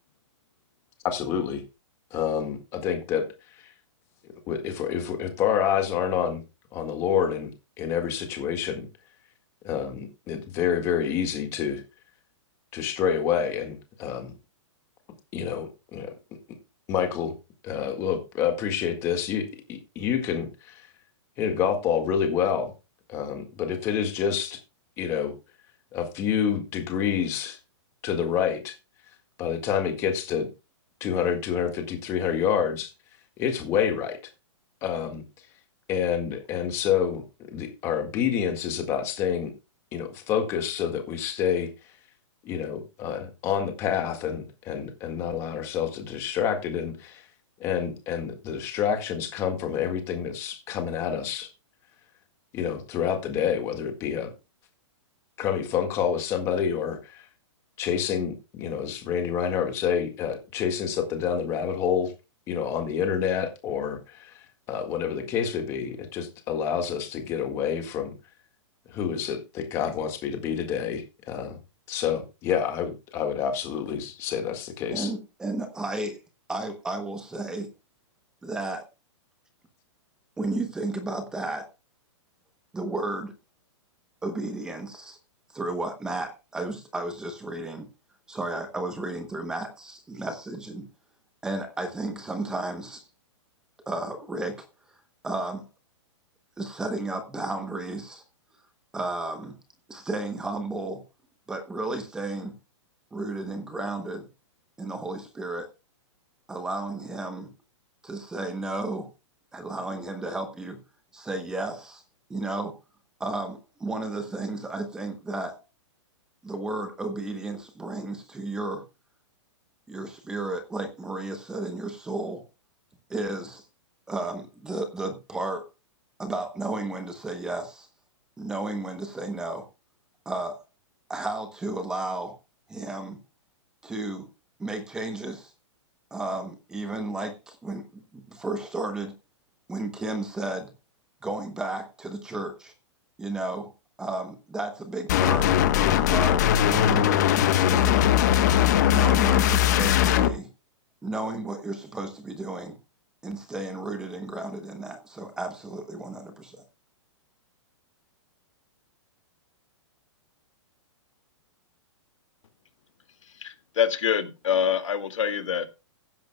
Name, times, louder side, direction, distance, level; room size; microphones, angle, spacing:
voice 1, 1.0-1.6 2.1-3.3 4.5-6.4 6.7-7.5 7.8-8.9 9.6-11.8 12.7-14.3 15.3-16.1 16.9-17.3 17.6-20.9 21.4-22.7 23.1-24.6 25.0-25.3 25.9-27.6 28.0-28.7 29.4-30.5 31.0-32.9 33.4-34.2 34.8-35.2 35.9-37.2 37.5-39.5 39.9-41.7 42.4-47.2 47.6-51.5 52.5-54.3 55.4-57.2 57.8-62.1 62.5-68.1 68.9-71.6 71.9-75.1, left 8 dB, 15° left, 1.8 m, -28 dB
voice 2, 74.9-76.2 76.5-77.7 78.4-78.9 80.4-81.7 82.7-83.3 84.2-85.2 85.5-87.9 88.3-90.9 91.4-93.0 93.9-94.7 95.2-95.7 96.6-98.2 98.9-99.6 99.9-101.0 101.5-102.6 103.1-104.3 104.8-105.7 106.5-107.5 108.0-109.1 109.5-110.8 111.1-112.0 112.3-112.8 113.2-115.6 116.4-118.8 119.9-122.4 123.1-123.6 124.1-125.7 126.2-127.9 128.4-129.7 130.3-130.6 131.1-132.3 132.7-133.2 133.8-134.3 134.6-135.5 136.1-139.1 139.7-140.7 141.2-142.7 143.2-143.7 144.0-145.5 146.1-148.1 148.9-150.5 151.0-152.8 153.2-156.6, right 2 dB, 5° right, 0.8 m, -33 dB
sound 1, 145.1-150.3, left 11 dB, 35° left, 1.0 m, -20 dB
voice 3, 163.2-165.7, left 8 dB, 85° left, 2.1 m, -26 dB
15.5 x 10.5 x 2.2 m
hypercardioid pair, 175°, 16 cm